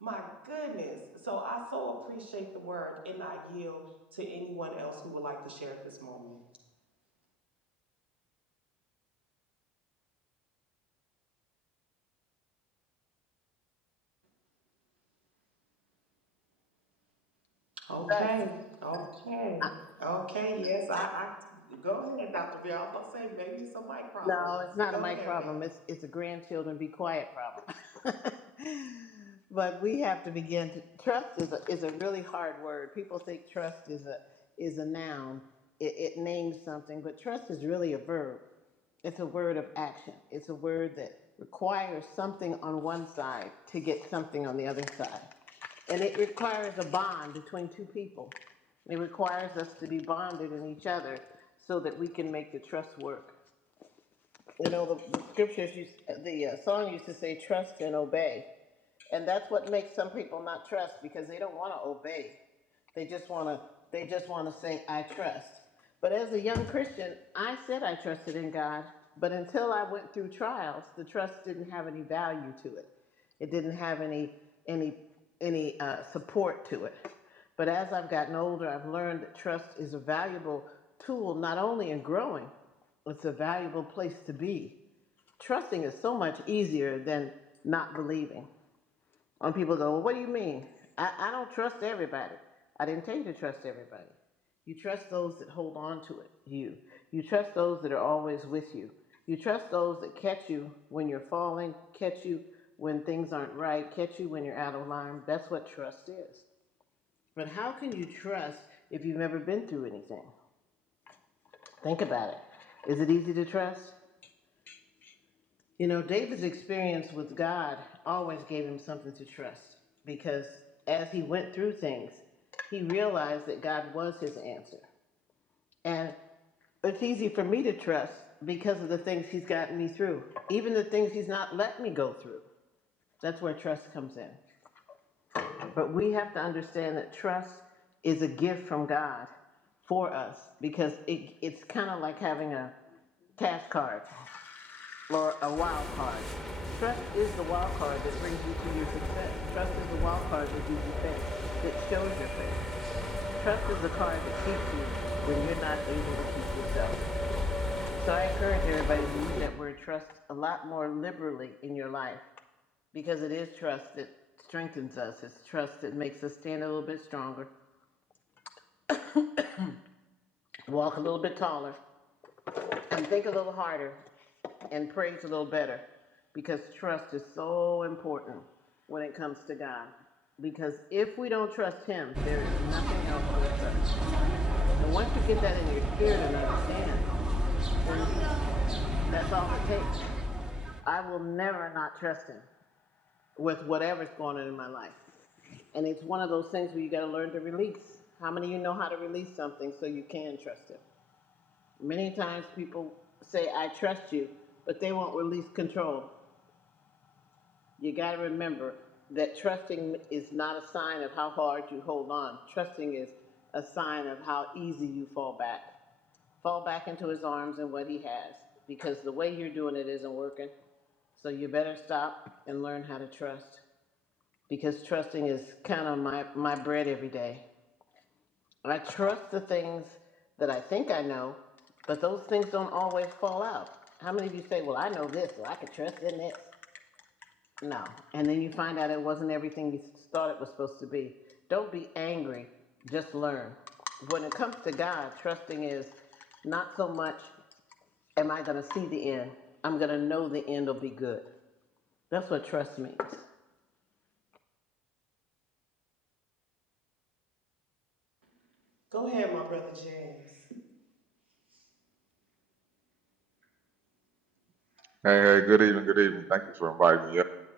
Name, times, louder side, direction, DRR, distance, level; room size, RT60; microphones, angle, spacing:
voice 1, 0.0-3.8 4.1-6.4 17.9-18.5 18.8-19.6 20.0-24.5 24.9-25.6 258.9-260.6, right 1 dB, 85° right, 3 dB, 1.0 m, -36 dB
voice 2, 24.2-34.2 34.6-35.4 35.8-38.4 39.0-41.1 41.4-48.3 48.9-53.2 54.6-58.5 59.0-62.3 63.0-63.6 63.9-65.6 66.0-72.8 73.4-74.3 74.7-74.9 75.4-82.5 83.1-84.7 85.4-87.3 87.6-88.5 89.4-90.7 91.0-92.4 92.8-94.1 94.7-98.9 99.3-102.4 102.8-106.4 107.4-110.3 111.1-111.2 111.6-113.9 114.2-114.3 114.7-115.1 115.8-119.7 120.1-120.6 120.9-122.1 122.5-124.8 125.8-126.2 126.8-132.4 133.2-134.4 134.9-135.0 135.3-137.6 138.0-139.4 139.9-142.7 143.4-146.2 146.7-151.3 151.6-152.6 153.4-154.9 155.3-157.0 158.0-162.3 162.9-164.1 164.4-167.5 168.9-169.8 170.5-171.8 172.5-174.0 174.4-175.9 176.3-178.4 178.9-179.9 180.4-184.0 184.8-187.1 187.9-188.1 189.1-190.2 190.7-192.4 193.4-194.9 195.4-200.8 201.8-202.9 203.2-204.3 204.7-206.1 207.8-208.8 209.1-213.1 213.5-215.6 216.4-218.3 218.7-220.5 221.2-222.1 222.5-223.6 224.5-227.4 228.6-230.0 230.4-231.4 231.8-236.4 237.6-241.1 241.5-242.5 242.8-247.3 248.2-249.4 249.6-251.2 252.1-253.3, left 7 dB, 35° left, 8 dB, 0.3 m, -34 dB
sound 1, 145.6-159.5, left 1 dB, 5° left, 1.1 m, -34 dB
sound 2, 182.1-190.8, equal, 10° right, 0.9 m, -29 dB
voice 3, 265.0-267.2, right 7 dB, 35° right, 13 dB, 0.5 m, -23 dB
9.0 x 8.0 x 3.7 m, 1.1 s
figure-of-eight pair, 60°, 6 cm